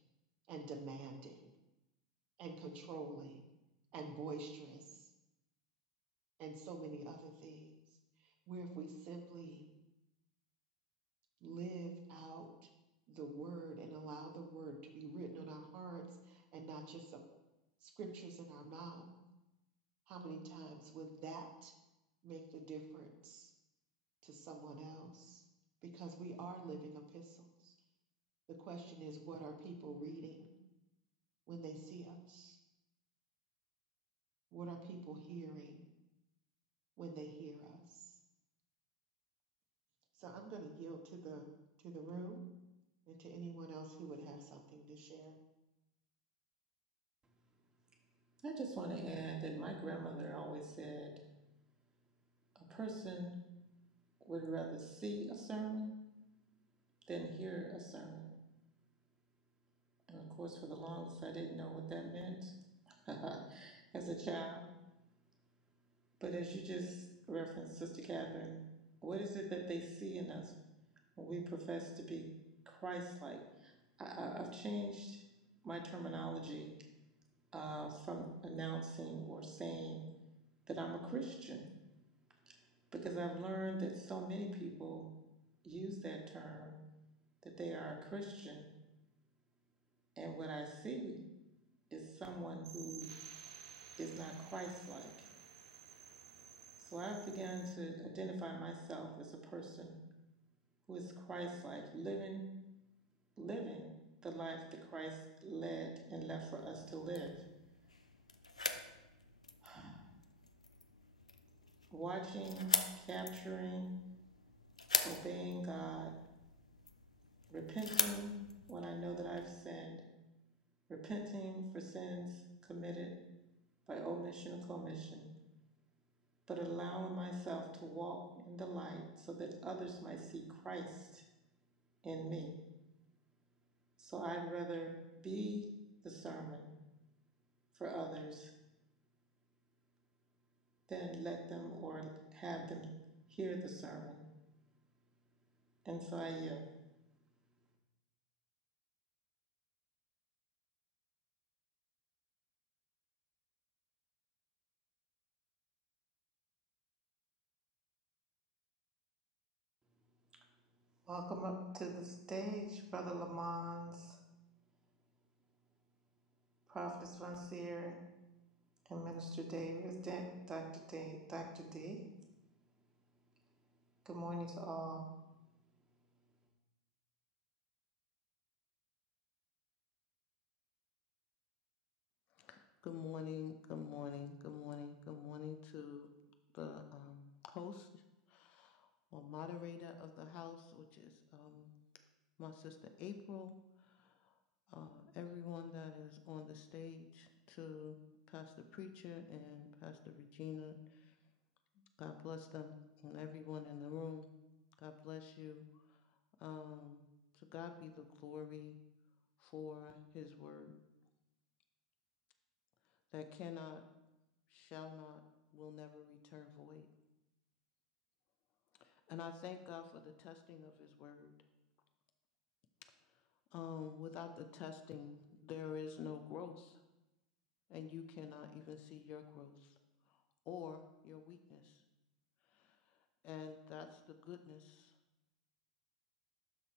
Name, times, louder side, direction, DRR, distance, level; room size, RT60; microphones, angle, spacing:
voice 1, 0.5-1.5 2.4-3.5 3.9-5.1 6.4-7.8 8.2-9.6 11.4-12.5 13.1-17.2 17.8-19.2 20.1-21.7 22.2-23.5 24.2-25.4 25.8-27.7 28.5-30.5 31.5-32.6 34.5-35.8 37.0-38.1 40.2-41.5 41.8-42.4 43.1-45.4, right 3 dB, 45° right, 4 dB, 1.3 m, -48 dB
voice 2, 48.4-51.1 52.6-53.3 54.3-56.0 57.1-58.3 60.1-62.5 62.9-64.6 66.2-68.6 69.0-70.5 71.2-72.3 72.7-73.7 74.0-75.2 75.6-76.7 77.5-80.0 80.7-81.7 82.5-82.6 82.9-85.1 85.6-86.8 87.4-88.7 90.2-91.2 91.9-93.1 94.0-95.3 96.8-100.0 100.9-102.4 103.4-103.9 104.2-107.3 109.6-110.0 111.9-113.9 115.0-116.1 117.5-118.3 118.7-120.0 120.9-123.1 123.9-125.3 126.5-131.2 132.0-132.5 134.0-135.6 136.0-136.7 137.7-138.5 140.9-142.9 143.3-144.2 145.9-146.7 161.1-164.2 166.7-168.0 168.9-172.0 174.1-175.1, right 2 dB, 20° right, 2 dB, 1.8 m, -43 dB
sound 1, 92.6-97.7, right 8 dB, 60° right, 0.7 m, -55 dB
sound 2, 106.6-119.4, left 3 dB, 90° left, 0.5 m, -43 dB
voice 3, 182.3-186.1 186.5-188.0 188.3-191.7 192.4-194.3 194.7-198.0 198.3-201.2 202.0-204.3 204.8-206.0 206.4-207.0 207.3-208.8 209.4-210.7 213.1-213.8 214.5-215.2 215.5-216.9 218.8-221.3 223.5-226.8 227.7-229.7 230.1-230.2 230.5-231.8 232.5-233.0 233.2-234.9, left 8 dB, 45° left, 7 dB, 0.7 m, -49 dB
12.0 x 4.1 x 4.4 m, 0.96 s
figure-of-eight pair, 85°, 3 cm